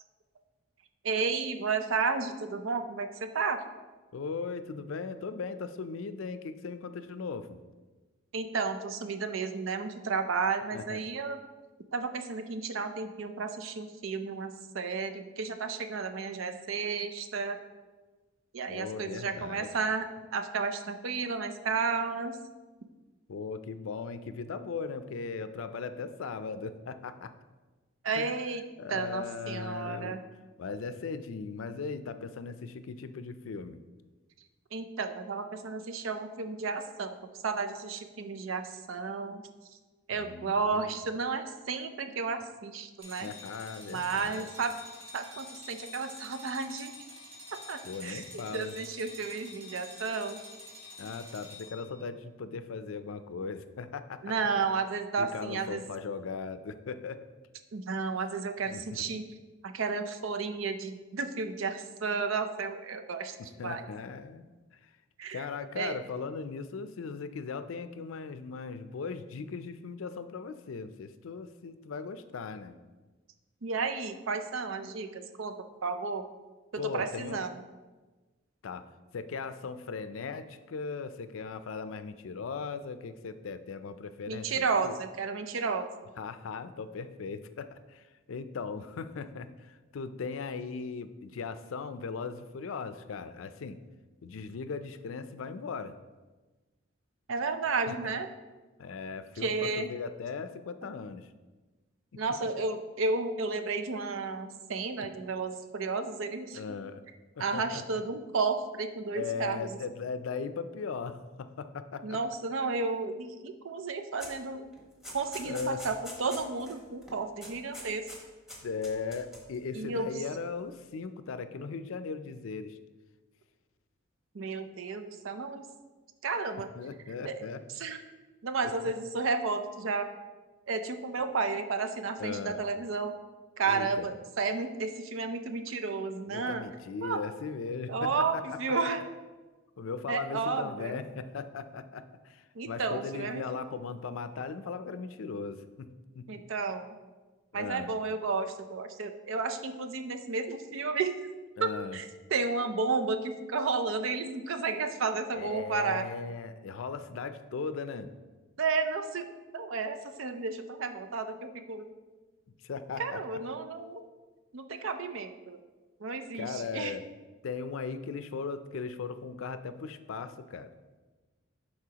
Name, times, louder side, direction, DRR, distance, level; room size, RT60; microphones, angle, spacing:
voice 1, 1.0-3.6 8.3-11.4 11.9-17.6 18.5-22.4 28.0-28.6 28.9-30.2 34.7-37.2 37.4-39.4 40.1-43.3 43.9-44.7 45.1-46.9 47.7-48.2 48.5-50.4 54.2-55.8 57.7-59.2 59.6-63.4 63.6-63.8 65.2-65.4 65.8-66.0 73.6-76.3 76.7-77.6 84.3-85.9 97.3-98.3 99.4-99.9 102.2-106.6 107.4-109.8 112.0-114.7 115.1-118.1 119.7-120.1 124.3-125.6 126.2-126.7 127.2-127.5 127.8-128.0 128.4-130.1 130.7-133.1 133.6-136.6 137.0-137.2 137.9-139.0 140.1-141.0 142.6-143.4 146.3-146.9 147.5-151.2 151.6-156.1 158.6-159.3 159.5-161.9 163.0-164.0 164.5-165.6 166.0-167.0, right 4 dB, 80° right, 8 dB, 0.6 m, -32 dB
voice 2, 4.1-7.6 10.7-11.0 18.7-19.7 23.3-27.3 28.2-28.3 28.8-30.2 30.6-33.8 40.1-41.0 43.2-44.5 47.8-48.7 51.0-54.2 54.6-54.7 55.2-57.3 58.6-59.2 63.4-64.8 65.3-72.8 76.8-77.4 78.6-78.8 79.1-85.0 86.2-93.8 94.2-95.9 97.9-98.1 98.8-101.3 102.1-102.2 106.5-107.0 107.4-108.0 109.1-112.2 115.4-115.8 118.6-122.8 126.7-127.6 128.6-128.9 131.3-131.4 132.2-132.6 133.6-134.1 136.3-138.4 139.8-146.2 147.5-147.9 151.6-152.0 155.3-158.1 162.6-163.4 164.8-164.9 166.3-167.1 167.4-170.7, left 5 dB, 85° left, 11 dB, 0.4 m, -38 dB
sound 1, 43.0-52.0, left 2 dB, 60° right, 1.4 m, -48 dB
sound 2, 114.2-114.4 114.7-116.8 117.0-117.1 117.4-118.2 118.5-119.5, left 1 dB, ahead, 1.2 m, -45 dB
11.0 x 4.3 x 2.9 m, 1.2 s
head